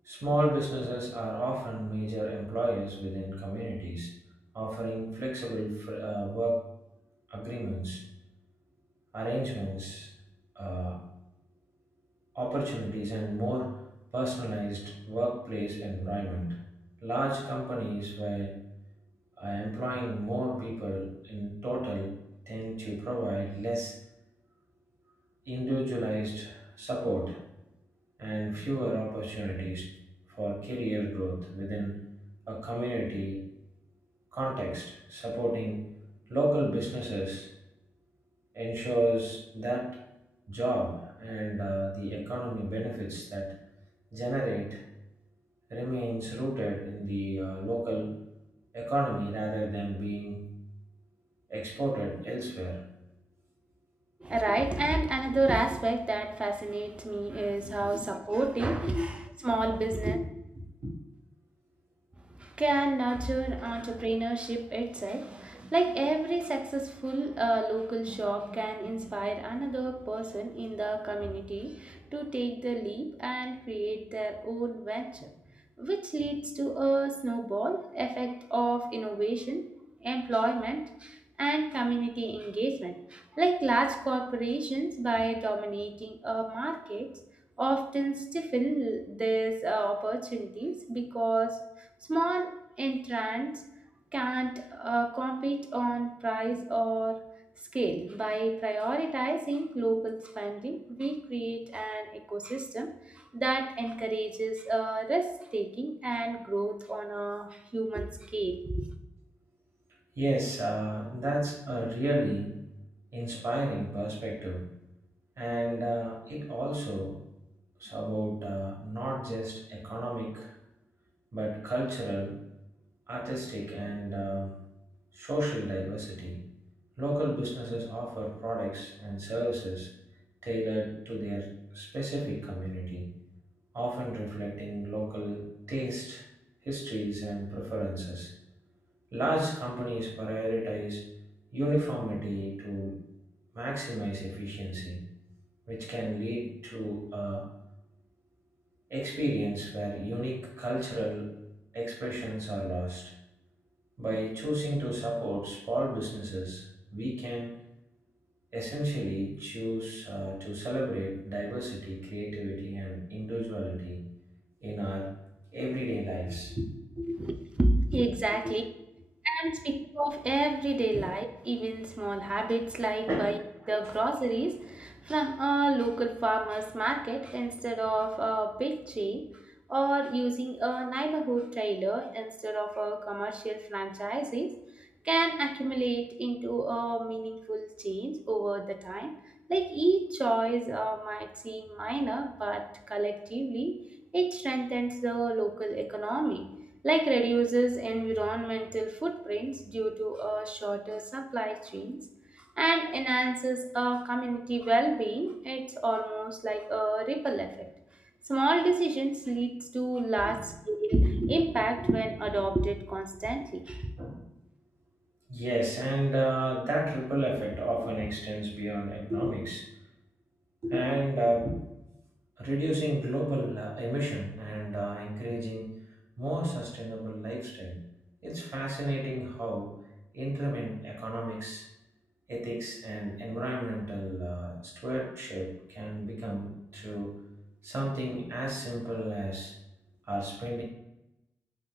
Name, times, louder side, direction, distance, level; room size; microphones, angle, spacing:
voice 1, 0.0-4.1 4.5-6.6 7.3-8.0 9.1-10.1 10.6-11.0 12.3-13.8 14.1-16.6 17.0-18.6 19.4-22.1 22.5-24.0 25.5-27.4 28.2-29.9 30.3-32.0 32.5-33.4 34.3-35.8 36.3-37.5 38.5-40.0 40.5-43.5 44.1-44.8 45.7-48.2 48.7-50.4 51.5-52.8 57.8-58.1 58.9-59.0 60.1-60.2 60.8-61.0 110.2-112.6 113.1-114.7 115.4-117.2 117.8-120.5 121.3-122.4 123.1-124.6 125.1-126.4 127.0-129.9 130.4-133.1 133.7-136.3 136.6-138.3 139.1-141.1 141.5-143.0 143.5-145.0 145.7-147.5 148.9-151.3 151.7-153.1 154.0-157.6 158.5-164.0 164.6-165.1 165.5-167.2 170.9-171.0 173.1-173.3 173.8-174.0 210.2-210.5 214.0-214.3 215.3-219.7 220.6-221.6 222.4-225.7 226.2-227.8 228.2-229.7 230.1-231.7 232.3-237.1 237.6-239.6 240.1-240.6, right 1 dB, 55° right, 0.9 m, -33 dB
voice 2, 54.2-59.2 59.4-60.2 62.4-75.3 75.8-79.7 80.0-87.1 87.6-91.6 92.1-93.6 94.1-97.3 97.7-108.9 167.2-168.6 169.2-173.4 173.7-179.3 179.7-189.2 189.5-193.8 194.1-196.5 196.8-202.1 202.3-207.7 208.3-213.9, right 2 dB, 20° right, 0.3 m, -30 dB
3.7 x 2.7 x 2.2 m
cardioid pair, 65°, 5 cm